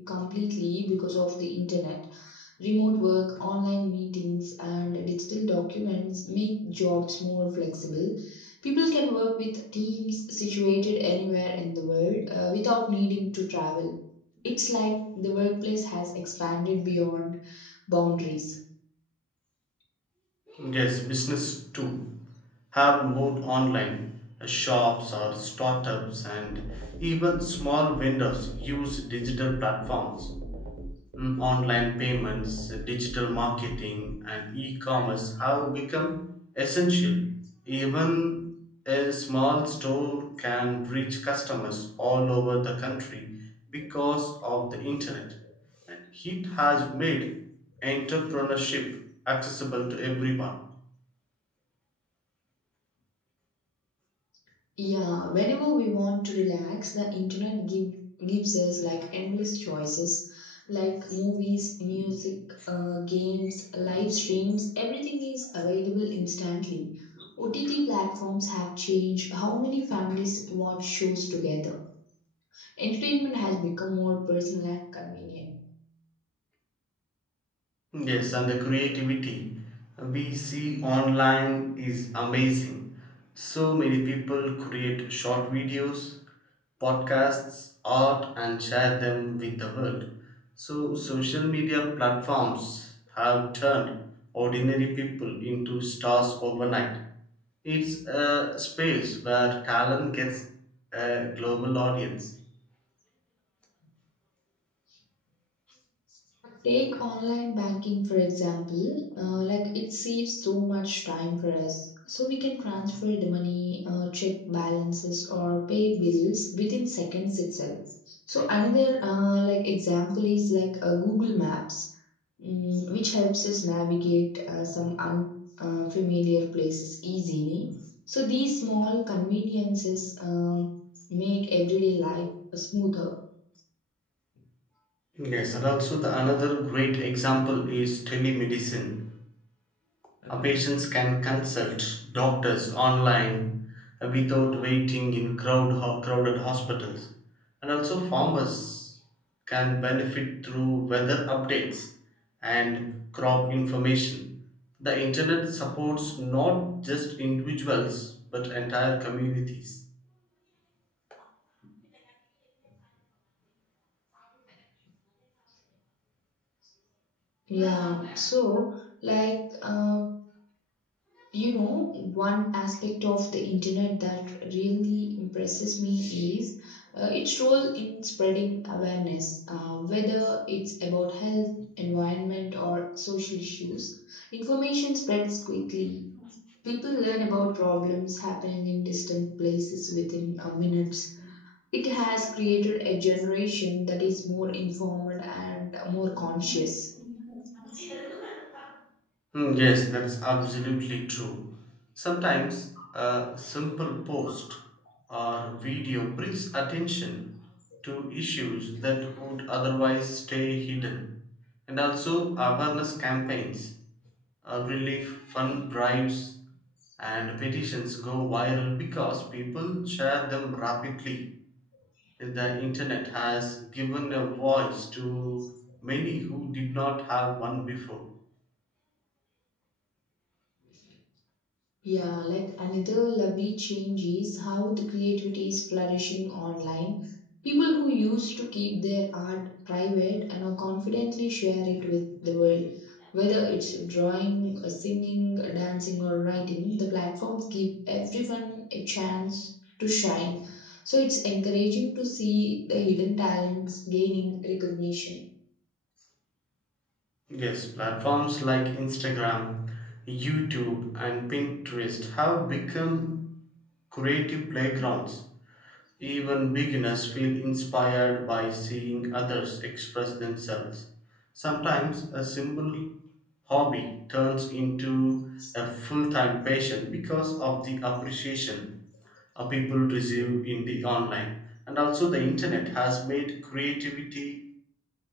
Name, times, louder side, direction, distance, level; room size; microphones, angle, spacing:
voice 1, 0.0-14.0 14.4-18.6 34.9-35.0 43.8-43.9 54.8-67.1 67.4-71.8 72.5-75.6 106.6-121.9 122.4-125.3 125.6-127.7 128.1-130.8 131.1-133.2 140.2-140.5 167.5-168.7 169.0-170.1 171.3-186.1 186.6-196.9 223.0-223.1 231.8-237.0 237.4-249.5 249.8-255.2 264.8-264.9 275.4-275.5, left 3 dB, 80° left, 0.4 m, -28 dB
voice 2, 20.5-22.1 22.7-30.3 31.2-36.2 36.6-37.3 37.7-38.5 38.9-43.4 43.7-45.3 45.9-47.4 47.8-50.6 67.2-67.3 77.9-79.6 80.0-83.1 83.4-86.2 86.8-90.1 90.6-93.9 94.3-97.0 97.6-100.4 100.9-102.3 135.2-139.1 140.3-147.1 147.6-149.0 149.5-151.9 152.4-154.3 154.8-159.8 167.5-168.2 186.1-186.3 187.0-187.5 191.2-191.3 196.1-196.6 197.0-198.8 199.3-201.5 202.0-204.6 205.1-207.3 207.8-211.1 211.7-213.7 214.4-216.3 217.0-221.3 222.2-225.5 225.8-228.0 236.9-237.0 257.3-263.4 263.9-265.2 265.6-270.8 271.4-272.9 273.5-275.3 275.5-278.7 279.4-281.3 281.7-284.4, equal, 5° left, 0.4 m, -28 dB
sound 1, 26.5-34.1, right 1 dB, 55° right, 0.4 m, -38 dB
2.7 x 2.0 x 2.6 m
head